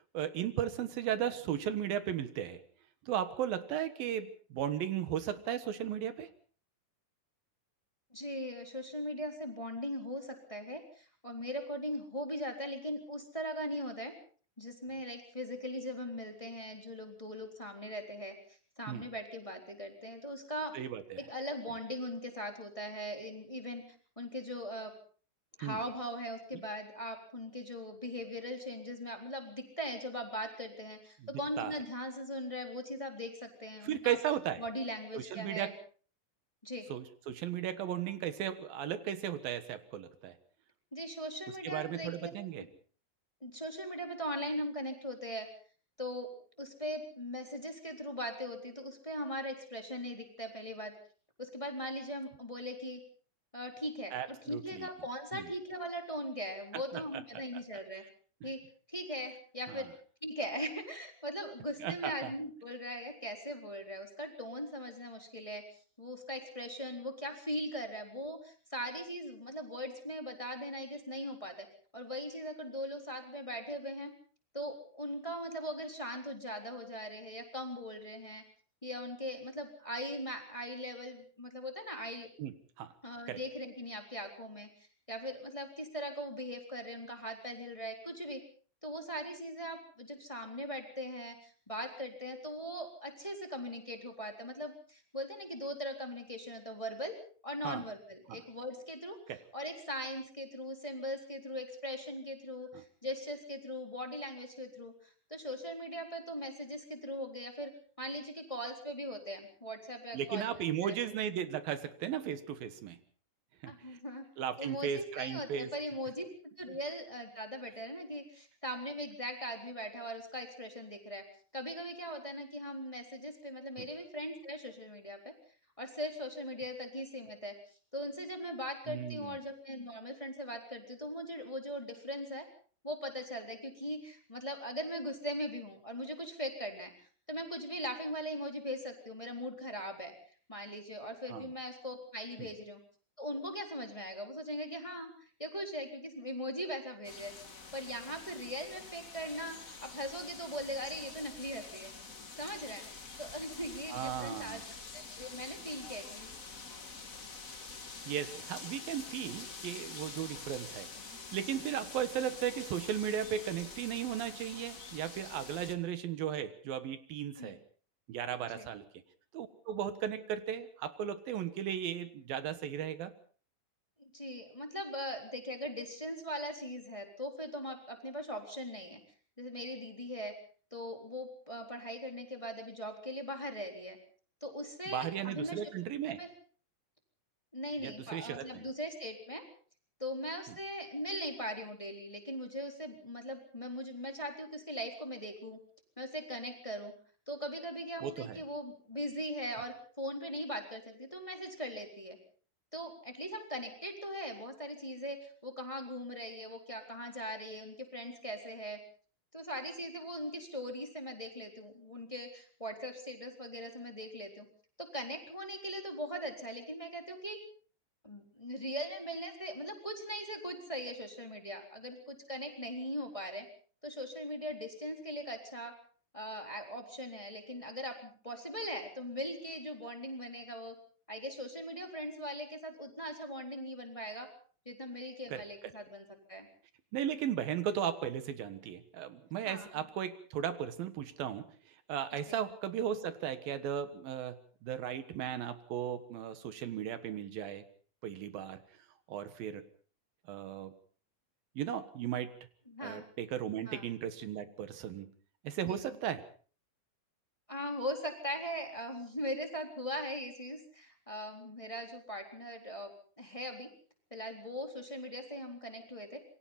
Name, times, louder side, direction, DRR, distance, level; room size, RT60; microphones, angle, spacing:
voice 1, 0.1-2.6 3.0-6.3 18.9-19.1 20.7-21.2 25.6-25.8 31.2-31.3 31.6-31.7 33.8-34.6 35.1-35.7 36.9-40.4 41.6-42.7 54.1-54.9 55.3-55.5 56.9-57.0 59.7-59.8 61.8-62.3 82.4-82.9 83.3-83.4 97.6-97.8 98.3-98.4 99.3-99.4 110.1-113.0 113.6-114.0 114.4-115.7 123.8-123.9 128.9-129.4 141.3-141.5 142.4-142.5 153.9-154.6 158.1-160.9 161.3-167.6 168.1-168.9 169.3-173.1 184.9-186.2 187.8-188.6 198.0-198.4 235.3-235.4 236.9-241.5 241.9-247.6 248.0-248.6 249.1-249.6 250.3-250.7 251.6-252.3 252.8-255.1 255.4-256.2, right 9 dB, 85° right, 11 dB, 3.2 m, -36 dB
voice 2, 8.1-14.1 14.6-18.4 18.8-20.8 21.2-23.8 24.2-24.9 25.6-34.2 34.6-35.7 36.6-36.9 40.9-42.3 42.6-42.7 43.4-45.5 46.0-46.3 46.6-50.9 51.4-53.0 53.5-58.0 58.4-58.6 58.9-59.9 60.2-65.6 66.0-71.7 71.9-74.1 74.5-78.4 78.8-82.3 83.0-84.7 85.1-88.4 88.8-97.2 97.4-99.2 99.5-107.7 108.0-110.5 110.8-111.0 113.7-114.3 114.6-116.3 116.6-121.2 121.5-125.3 125.8-127.5 127.9-132.5 132.8-136.9 137.3-140.1 140.5-142.8 143.2-147.3 147.7-151.9 152.4-152.9 153.2-154.6 154.9-156.3 167.4-167.6 168.5-168.7 174.0-179.0 179.4-180.3 180.7-184.0 184.4-185.6 186.1-186.3 187.5-189.5 190.0-195.6 196.0-197.0 197.3-202.2 202.7-208.8 209.3-214.5 214.8-217.4 218.0-223.5 223.8-225.7 226.1-230.7 231.1-234.3 234.7-236.5 239.4-239.9 242.3-242.4 252.7-253.0 253.7-253.8 255.6-256.0 257.5-262.9 263.2-263.7 264.1-266.2, equal, 10° left, 3 dB, 3.5 m, -40 dB
sound 1, 147.0-165.8, left 4 dB, 30° left, 1.9 m, -47 dB
27.0 x 23.5 x 4.3 m, 0.43 s
omnidirectional pair, 4.0 m